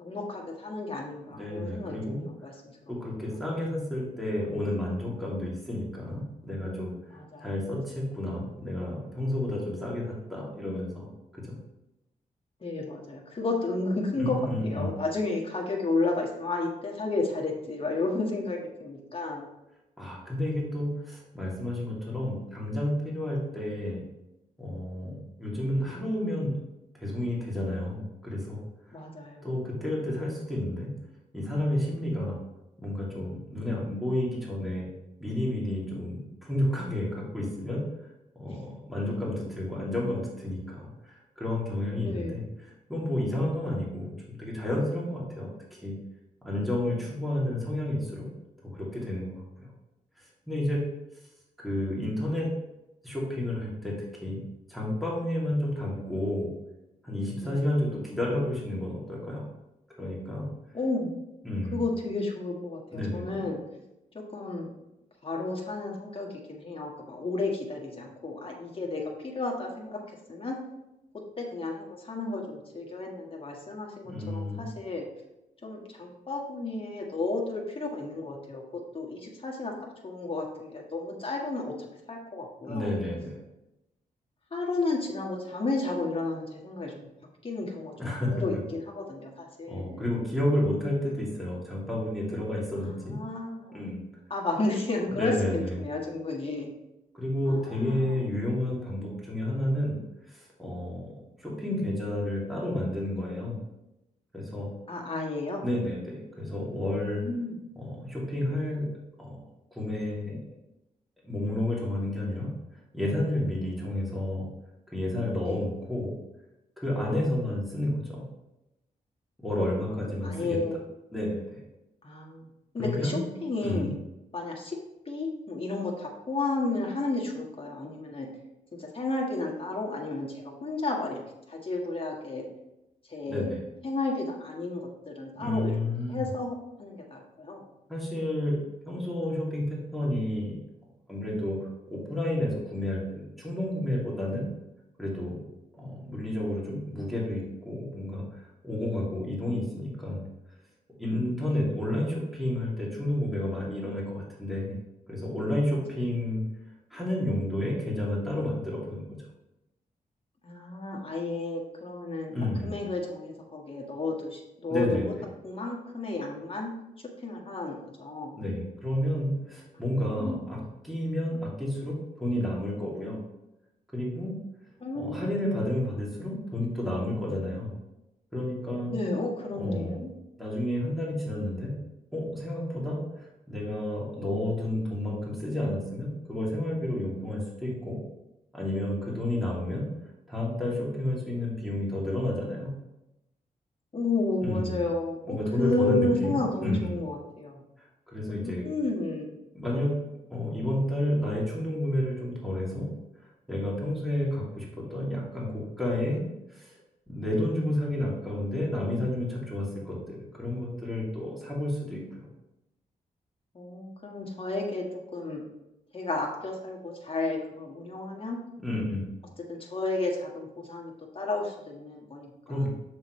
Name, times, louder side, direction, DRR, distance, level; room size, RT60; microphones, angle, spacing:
voice 1, 0.0-2.7 7.1-7.5 12.6-19.5 28.9-29.5 38.4-38.6 42.0-42.5 46.5-46.7 57.4-57.6 60.7-61.1 61.7-63.6 64.1-64.7 65.2-70.6 71.4-75.1 75.6-79.7 80.0-82.9 84.5-87.1 87.4-90.0 92.8-93.8 94.3-96.7 97.5-98.1 104.9-105.6 107.0-107.5 115.4-115.6 120.2-120.8 122.0-122.5 122.7-123.9 124.3-124.8 125.0-128.3 128.7-131.2 131.5-132.4 133.1-133.5 133.8-135.7 136.1-137.6 151.5-151.6 155.7-155.8 160.4-162.3 162.6-165.1 165.4-166.7 167.2-168.4 170.1-170.4 174.8-175.2 178.9-180.1 193.9-197.6 198.3-199.3 213.5-214.8 215.1-215.4 215.9-218.4 219.5-222.7, left 3 dB, 35° left, -1 dB, 1.7 m, -32 dB
voice 2, 1.4-2.2 2.9-6.9 7.4-11.1 11.3-11.6 14.2-14.9 20.0-24.0 24.6-26.5 26.9-28.6 28.9-29.0 29.4-30.9 31.3-32.3 32.8-34.9 35.2-37.8 38.3-42.4 42.9-45.9 46.4-48.3 48.7-49.7 50.2-50.9 51.6-52.5 53.0-53.9 54.2-54.4 54.7-56.5 57.0-59.4 60.0-60.5 61.4-61.8 62.9-63.5 74.0-74.6 82.6-83.4 88.0-88.3 89.7-93.2 93.7-94.0 95.1-95.8 97.1-100.0 100.3-103.6 104.3-104.7 105.6-107.2 107.8-108.9 109.2-109.4 109.7-110.4 111.2-112.5 112.9-114.5 114.9-116.1 116.8-118.2 119.4-120.6 121.1-121.6 122.8-123.3 123.6-123.9 133.3-133.6 135.3-136.3 137.9-138.6 138.9-140.6 141.1-144.5 145.0-145.4 145.7-150.2 151.0-154.8 155.1-156.5 156.9-159.2 162.3-162.7 164.7-165.2 168.3-173.2 173.9-174.3 174.9-177.7 178.3-178.9 179.5-180.0 180.4-181.8 182.1-188.0 188.5-189.9 190.3-192.7 194.4-194.8 195.2-196.4 196.6-196.9 197.8-198.7 199.5-202.9 203.5-206.8 207.1-212.3 218.6-219.1 222.5-222.7, left 1 dB, ahead, -5 dB, 2.8 m, -31 dB
6.9 x 6.3 x 3.2 m, 0.91 s
cardioid pair, 65°, 15 cm